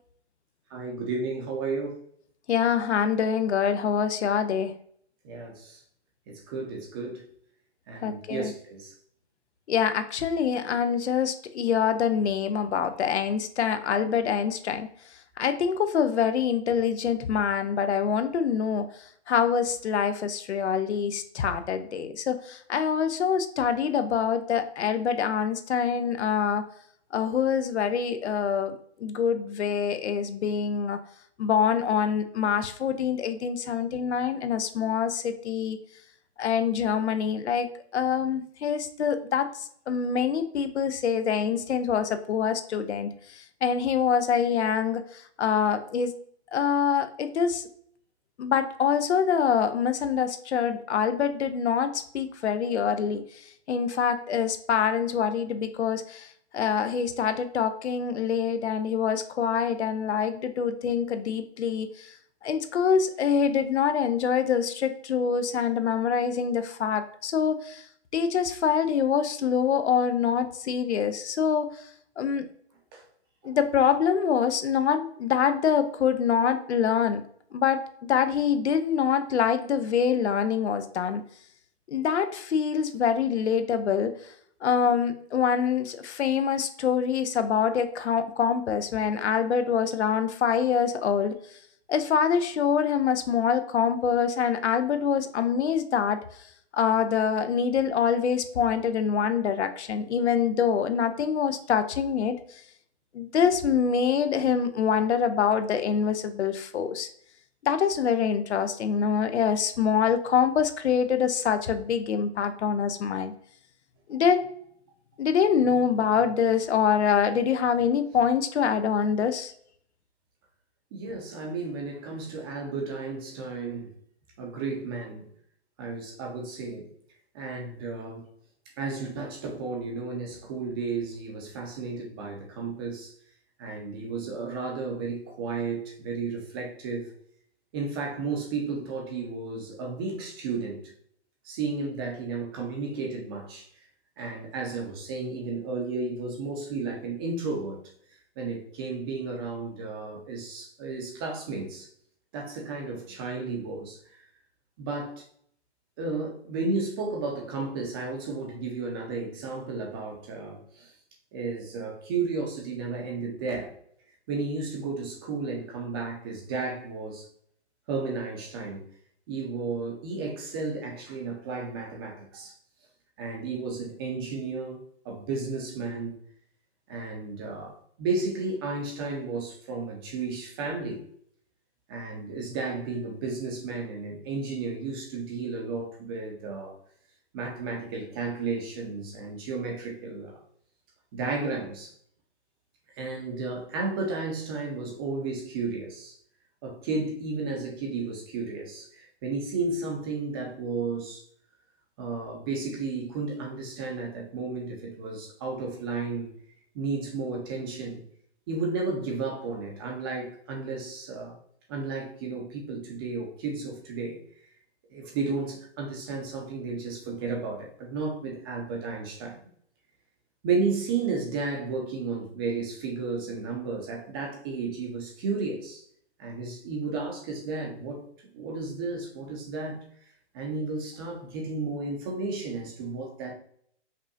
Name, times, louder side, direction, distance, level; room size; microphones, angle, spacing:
voice 1, 0.7-2.0 5.2-5.8 6.3-7.3 7.9-8.9 72.9-73.1 73.4-73.6 114.1-114.2 120.9-123.9 124.4-125.3 125.8-126.9 127.3-128.3 128.8-133.1 133.6-137.1 137.7-140.8 141.4-143.7 144.2-147.8 148.4-151.9 152.3-154.2 154.8-155.2 156.0-160.9 161.3-163.7 164.3-167.2 167.9-168.8 169.3-172.5 173.2-174.8 175.0-176.2 176.9-181.0 181.9-186.7 187.3-190.4 191.1-191.9 193.0-196.2 196.6-201.2 202.0-206.3 206.7-208.0 208.5-211.4 211.7-214.2 214.9-219.4 220.4-225.8 226.2-228.1 228.3-229.8 230.3-233.3, right 4 dB, 20° right, 0.6 m, -33 dB
voice 2, 2.5-4.7 8.0-8.5 9.7-14.9 15.4-18.9 19.3-26.6 27.1-31.0 31.4-35.8 36.4-37.7 37.9-46.1 46.5-47.7 48.4-53.2 53.7-56.3 56.5-62.1 62.4-67.8 68.1-71.7 72.2-72.5 73.4-77.2 77.5-77.8 78.1-81.2 81.9-84.1 84.6-91.4 91.9-96.2 96.7-102.4 103.1-107.1 107.6-113.3 114.1-114.4 115.2-119.5, left 7 dB, 70° left, 0.6 m, -25 dB
5.3 x 2.6 x 2.5 m
hypercardioid pair, 150°, 35 cm